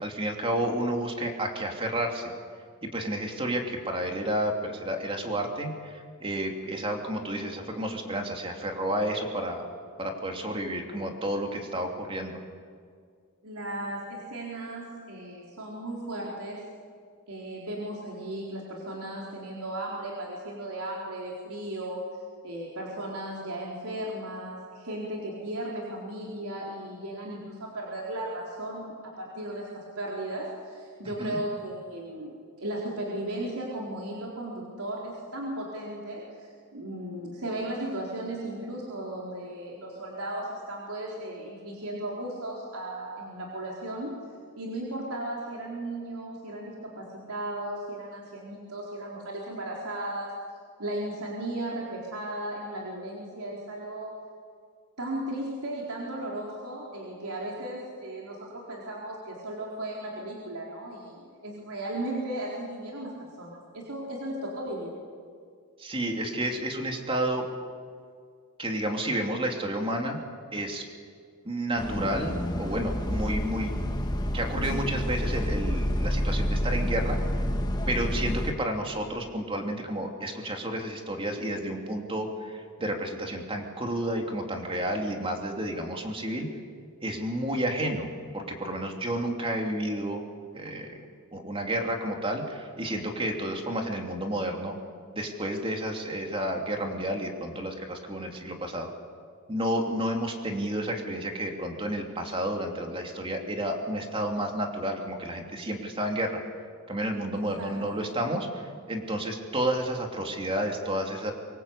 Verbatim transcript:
Al fin y al cabo uno busca a qué aferrarse. Y pues en esa historia que para él era, pues era, era su arte, eh, esa, como tú dices, esa fue como su esperanza, se aferró a eso para, para poder sobrevivir como a todo lo que estaba ocurriendo. Las escenas eh, son muy fuertes. Eh, vemos allí las personas teniendo hambre, padeciendo de hambre, de frío, eh, personas ya enfermas, gente que pierde familia y llegan incluso a perder la razón a partir de estas pérdidas. Yo Ujú. creo que em, la supervivencia como hilo conductor es tan potente. Mm, se ven las situaciones incluso donde los soldados están pues eh, infligiendo abusos a eh, la población y no importaba si eran niños, si eran discapacitados, si eran ancianitos, si eran mujeres embarazadas, la insanía reflejada en la violencia es algo tan triste y tan doloroso eh, que a veces eh, nosotros pensamos que solo fue en la película, ¿no? Y es realmente así vivieron las personas. Eso, eso les tocó vivir. Sí, es que es, es un estado que, digamos, si vemos la historia humana, es natural, o bueno, muy, muy, que ha ocurrido muchas veces el- el- la situación de estar en guerra, pero siento que para nosotros puntualmente, como escuchar sobre esas historias y desde un punto de representación tan cruda y como tan real y más desde, digamos, un civil, es muy ajeno, porque por lo menos yo nunca he vivido eh, una guerra como tal y siento que de todas formas en el mundo moderno, después de esas, esa guerra mundial y de pronto las guerras que hubo en el siglo pasado, no, no hemos tenido esa experiencia que de pronto en el pasado, durante la historia, era un estado más natural, como que la gente siempre estaba en guerra. En cambio, en el mundo moderno no lo Exacto. estamos. Entonces, todas esas atrocidades, todas esas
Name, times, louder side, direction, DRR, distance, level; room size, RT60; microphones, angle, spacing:
voice 1, 0.0-2.3 2.8-9.7 10.0-12.4 31.2-31.4 65.8-67.5 68.6-70.2 70.5-70.9 71.4-73.7 74.3-77.2 77.9-86.5 87.0-90.2 90.5-90.9 91.3-94.7 95.1-98.9 99.5-106.4 106.9-111.3, right 1 dB, 25° right, 2 dB, 3.0 m, -31 dB
voice 2, 13.4-16.6 17.3-22.0 22.4-44.1 44.6-50.3 50.8-54.1 55.0-64.9 107.6-107.9, right 1 dB, 75° right, -3 dB, 4.3 m, -36 dB
Bus, 71.8-78.5, equal, 20° left, 1.6 m, -29 dB
25.0 x 23.5 x 8.4 m, 2.1 s
head